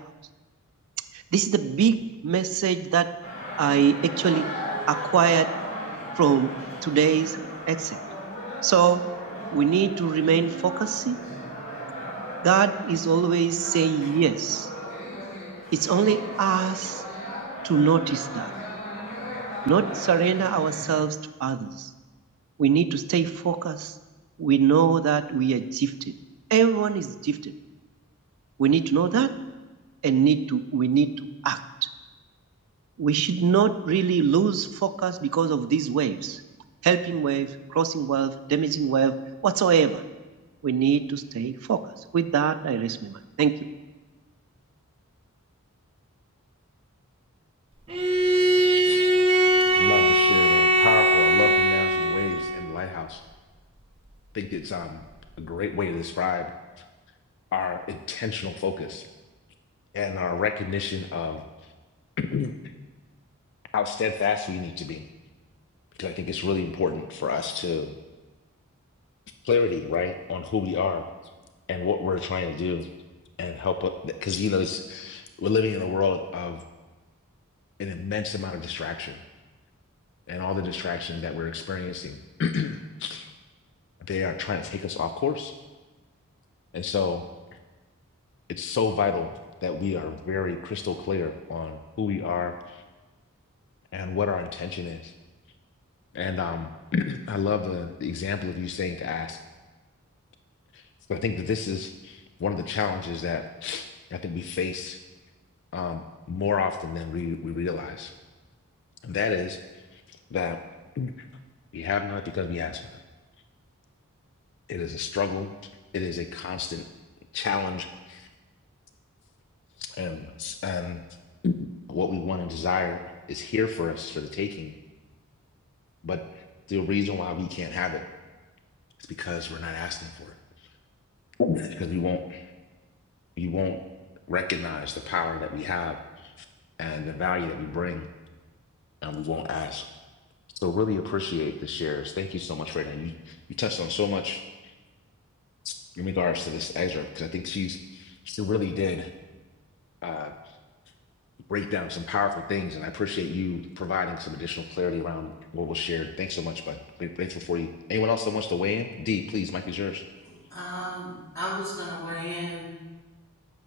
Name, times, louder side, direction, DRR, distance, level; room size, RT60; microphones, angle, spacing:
voice 1, 1.3-3.1 3.6-4.5 4.9-5.6 6.2-6.6 6.8-7.4 7.7-8.0 8.6-9.0 9.5-11.2 12.4-14.7 15.7-17.0 17.6-18.5 19.7-21.9 22.6-23.9 24.4-26.1 26.5-27.5 28.6-29.4 30.0-31.1 31.4-31.6 33.0-36.4 36.8-40.0 40.6-41.8 42.1-43.6, right 7 dB, 80° right, 13 dB, 0.3 m, -23 dB
sound 1, 3.2-21.0, equal, 30° left, 1.5 m, -35 dB
Bowed string instrument, 47.9-52.6, right 1 dB, 25° right, 0.6 m, -20 dB
voice 2, 49.7-53.2 54.3-55.0 55.4-56.5 57.5-59.1 59.9-61.4 62.2-62.7 63.7-65.0 66.0-67.9 69.4-71.1 71.7-72.9 73.4-76.6 77.8-79.2 80.3-83.3 84.1-85.5 86.7-87.2 88.6-89.3 89.6-92.8 93.9-95.1 96.1-99.4 100.7-100.8 101.1-103.9 104.1-105.0 105.7-108.1 109.0-109.6 109.9-110.0 110.3-110.6 111.0-111.1 111.7-112.9 114.7-115.5 115.9-116.8 117.3-118.3 119.8-121.0 121.4-123.0 123.3-124.7 126.0-128.0 129.2-130.3 131.4-132.5 133.4-133.8 134.3-136.3 136.8-138.1 139.0-139.9 140.6-144.4 145.6-149.1 150.0-150.3 151.5-160.0, left 5 dB, 55° left, 8 dB, 0.3 m, -29 dB
voice 3, 160.2-162.6, equal, 15° left, -8 dB, 2.8 m, -34 dB
10.5 x 6.8 x 3.1 m, 1.2 s
head